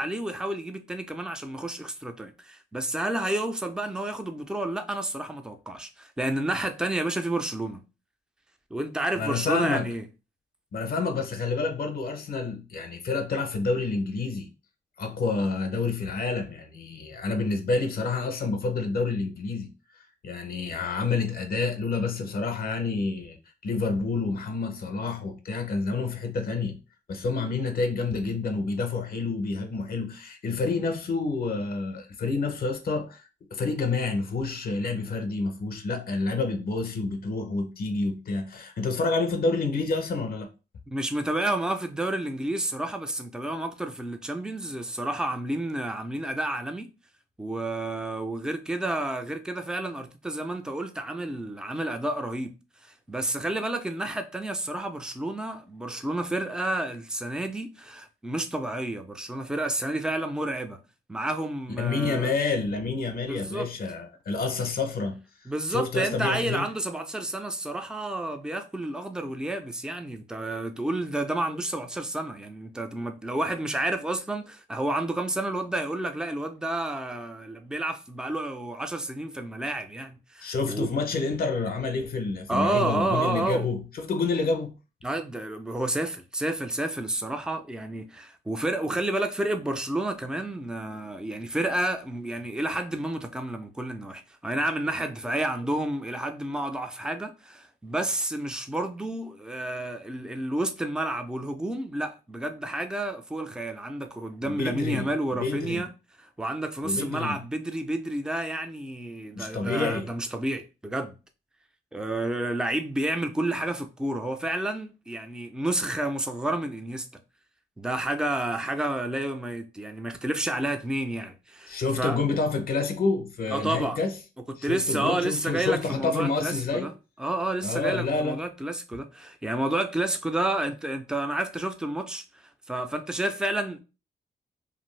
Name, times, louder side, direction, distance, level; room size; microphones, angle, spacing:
voice 1, 0.0-7.8 8.7-10.0 40.9-46.9 47.4-52.5 52.8-60.8 61.1-62.4 63.3-63.7 65.5-80.9 82.5-83.7 85.0-105.9 106.2-111.2 111.9-117.1 117.8-122.2 123.5-124.0 124.5-126.9 127.2-133.8, right 1 dB, 5° right, 0.4 m, -30 dB
voice 2, 9.1-9.8 10.7-14.5 15.0-19.7 20.2-23.4 23.6-26.8 27.1-33.3 33.5-40.5 61.8-65.2 65.7-66.7 80.4-84.8 104.4-105.1 105.4-105.9 106.8-107.4 109.3-110.0 121.7-124.1 124.6-126.9 127.6-128.4, left 4 dB, 60° left, 0.6 m, -28 dB
2.6 x 2.5 x 3.1 m
cardioid pair, 110°, 17 cm